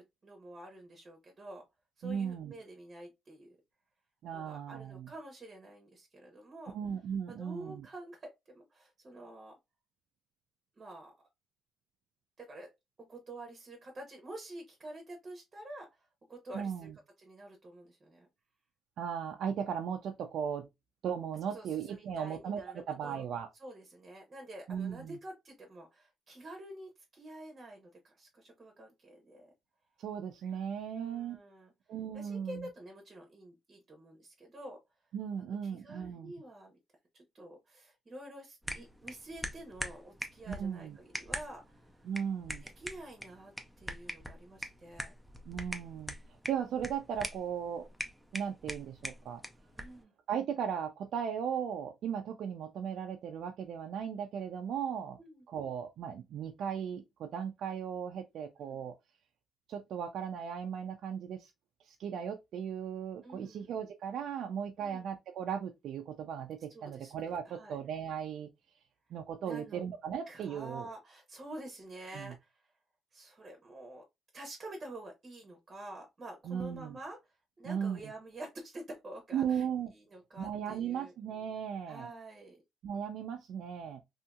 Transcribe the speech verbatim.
のもあるんでしょうけど、そういううん。目で見ないっていうのがあるのああ。かもしれないんですけれども、うんうま、どう考んうん。えても、そのまあだから、お断りする形もし聞かれたとしたら、お断りするうん。形になると思うんですよね。ああ、相手からもうちょっとこう、どう思うのそう、っていう意進みた見を求いみたいなめられたことを場合は。そうですね。なんで、あの、なぜうん。かって言っても、気軽に付き合えないので、かしこ職場関係で。そうですうね。ーん。うま、真剣だん。とね、もちろんいんいいと思うんですけど、うんうあの、気軽んうん。にはみたいな、ちょっと色々すい見据えてのお付き合いじゃないうん。限りは、うん。できないなっていうのがありまして。うん。ではそれだったらこう、何て言うんでしょうか、うん。相手から答えを今特に求められてるわけではないんだけれども、うん。こう、ま、にかいこう段階を経て、うん。こう、ちょっとわからない曖昧な感じです、好きだよっていうこう意思うん。表示から、もういっかいうん。上がってこうラブっていう言葉が出てきたので、そうですそうでこれはちょっはい。と恋愛のことを言ってるなののかなっていう。か、そうですうん。ね。それも確かめた方がいいのか、ま、このまうん。ま、なんかううん。やむやとしてた方がうーん、いいのかっていう。悩みますね。はい。悩みますね。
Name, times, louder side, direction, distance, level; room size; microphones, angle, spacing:
voice 1, 0.0-1.6 2.0-3.6 4.3-6.8 7.3-9.5 10.8-11.1 12.4-12.7 13.0-16.9 17.2-18.3 21.5-23.2 23.6-29.5 31.0-31.7 32.1-34.8 35.4-36.8 37.1-42.1 42.6-45.1 49.8-50.1 55.2-55.5 58.6-58.8 63.2-63.7 64.8-65.0 66.7-67.2 67.4-67.8 69.4-69.8 70.3-72.7 73.1-74.0 74.3-79.7 79.9-81.1 81.9-82.6, right 1 dB, 35° right, 0.8 m, -48 dB
voice 2, 2.0-2.5 4.2-5.1 6.7-7.9 16.5-17.0 19.0-20.7 21.0-23.5 24.7-25.2 30.0-31.4 31.9-32.7 35.1-36.3 40.5-41.0 42.0-42.6 45.5-46.2 46.5-47.9 48.3-49.4 50.3-55.2 55.5-58.9 59.7-61.5 61.8-68.5 69.1-70.9 72.1-72.3 76.5-77.0 77.6-78.1 79.3-79.9 80.4-82.1 82.8-84.0, right 8 dB, 75° right, 0.4 m, -37 dB
sound 1, 38.6-50.0, equal, ahead, 0.5 m, -43 dB
2.7 x 2.7 x 2.2 m
cardioid pair, 90°, 0 cm